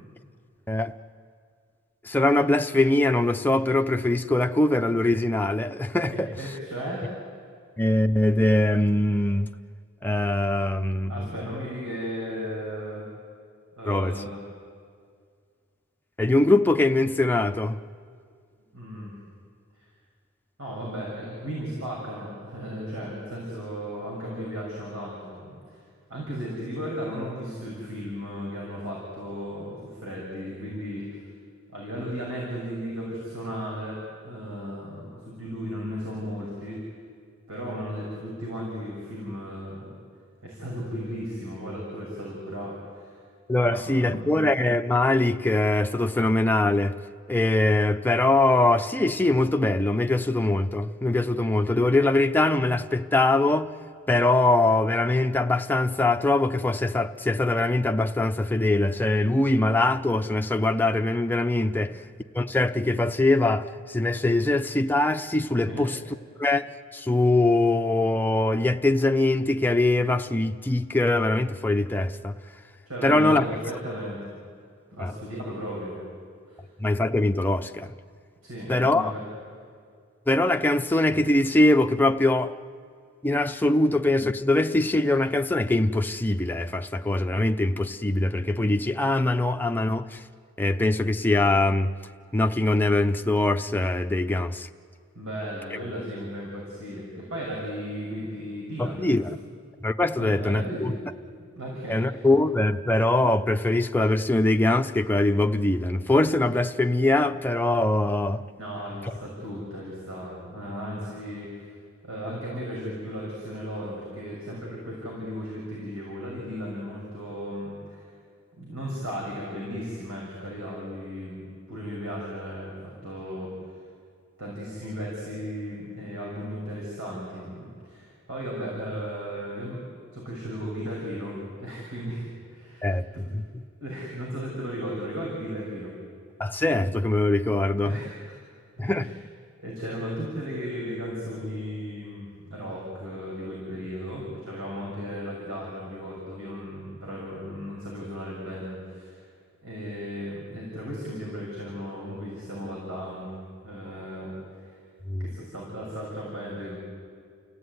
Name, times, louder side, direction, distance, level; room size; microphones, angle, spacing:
voice 1, 2.0-6.3 7.8-9.5 10.0-11.3 13.9-14.2 16.2-17.8 43.5-47.0 47.3-53.7 54.1-61.9 62.3-66.0 66.4-66.7 66.9-72.4 73.0-73.5 75.0-75.1 76.8-77.9 78.7-79.1 80.3-82.5 83.2-90.2 90.6-91.9 92.3-94.7 98.8-99.3 99.8-100.9 101.9-108.4 132.8-133.0 133.3-133.6 136.4-138.0 138.8-139.1 155.1-155.2, left 2 dB, 10° left, 0.7 m, -22 dB
voice 2, 6.1-7.0 11.1-13.1 13.8-14.4 18.7-19.1 20.6-25.8 26.1-31.2 31.7-36.8 37.5-39.9 40.4-43.1 43.6-44.3 65.6-65.9 72.9-74.2 74.9-75.9 78.4-79.2 95.1-99.2 100.2-101.0 101.4-102.3 108.5-111.6 112.0-118.1 118.6-123.5 124.4-129.8 130.1-133.2 133.8-135.9 137.8-138.4 138.8-139.1 139.6-149.3 149.6-153.4 153.6-154.8 155.2-156.7, equal, 70° right, 6.6 m, -35 dB
30.0 x 16.5 x 9.6 m
head